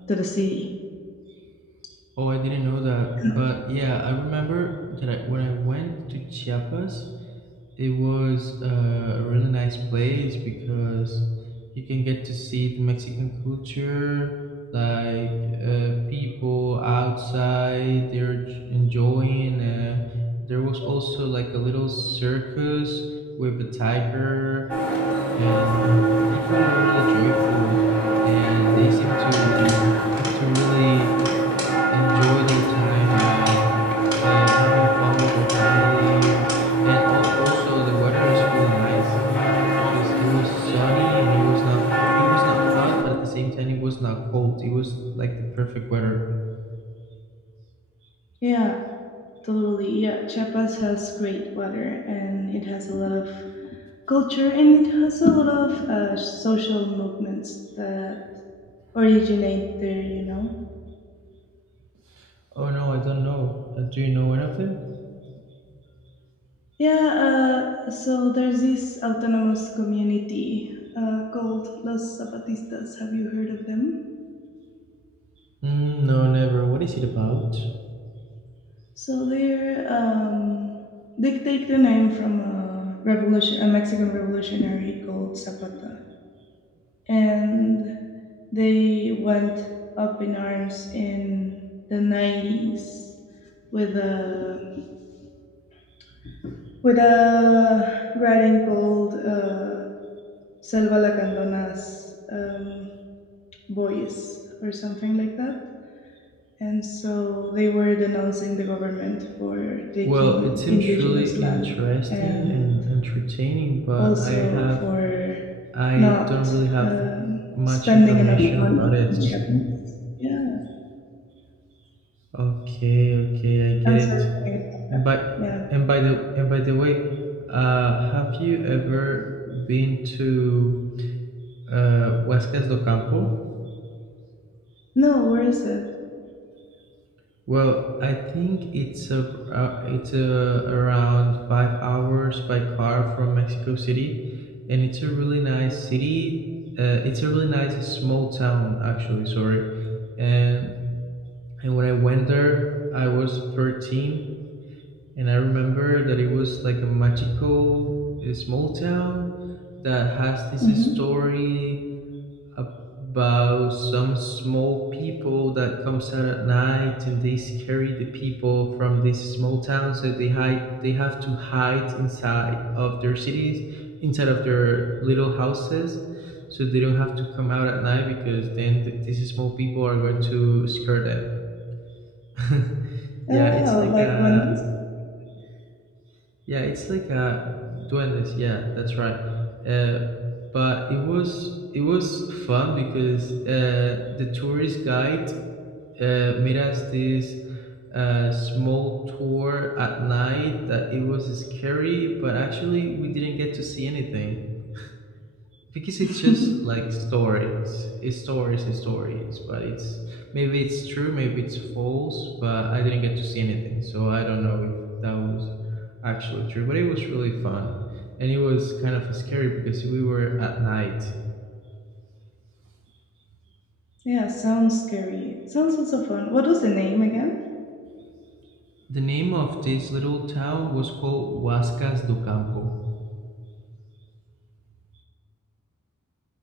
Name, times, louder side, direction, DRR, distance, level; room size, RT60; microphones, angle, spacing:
voice 1, 0.1-0.7 3.2-3.3 28.6-28.8 29.4-29.7 30.5-30.6 48.4-48.8 49.4-53.8 54.1-58.2 58.9-60.6 66.8-70.7 70.9-73.9 79.0-80.8 81.2-86.0 87.1-88.0 88.5-89.7 90.0-91.6 91.9-93.0 93.7-94.9 96.4-96.5 96.8-99.9 100.6-102.9 103.7-104.3 104.6-105.5 106.6-111.7 112.1-112.7 114.0-115.4 116.0-119.6 120.2-120.6 123.8-124.6 124.9-125.0 125.4-125.6 135.0-135.9 160.6-160.9 183.3-184.5 206.0-206.5 224.1-227.4, left 2 dB, 30° left, 1 dB, 0.4 m, -22 dB
voice 2, 2.2-7.1 7.8-11.2 11.8-14.4 14.7-20.2 20.4-23.1 23.4-24.7 25.3-26.0 26.3-27.8 28.2-29.7 30.3-31.4 31.9-33.7 34.1-39.2 39.8-46.2 62.2-62.3 62.6-64.8 75.6-77.7 96.3-96.4 110.0-114.8 115.7-116.9 117.5-119.4 122.3-124.1 124.9-125.2 125.7-127.2 127.5-131.1 131.7-133.3 137.5-146.4 146.8-149.9 150.2-150.7 151.6-152.7 152.9-154.3 155.2-159.3 159.8-161.8 162.6-162.7 163.0-181.3 182.4-184.4 186.5-189.3 189.6-190.1 190.5-195.3 196.0-204.4 204.7-204.9 205.7-206.8 207.1-214.8 215.0-215.5 216.0-217.8 218.2-221.1 228.9-232.7, right 3 dB, 60° right, 5 dB, 0.4 m, -23 dB
sound 1, 24.7-43.0, right 1 dB, 5° left, 1.1 m, -21 dB
sound 2, 29.3-29.9 30.1-30.7 31.0-31.8 32.1-32.7 33.1-34.6 35.1-35.7 36.1-36.7 37.1-37.6, equal, 20° right, 1.5 m, -31 dB
14.0 x 5.0 x 2.7 m, 2.3 s
head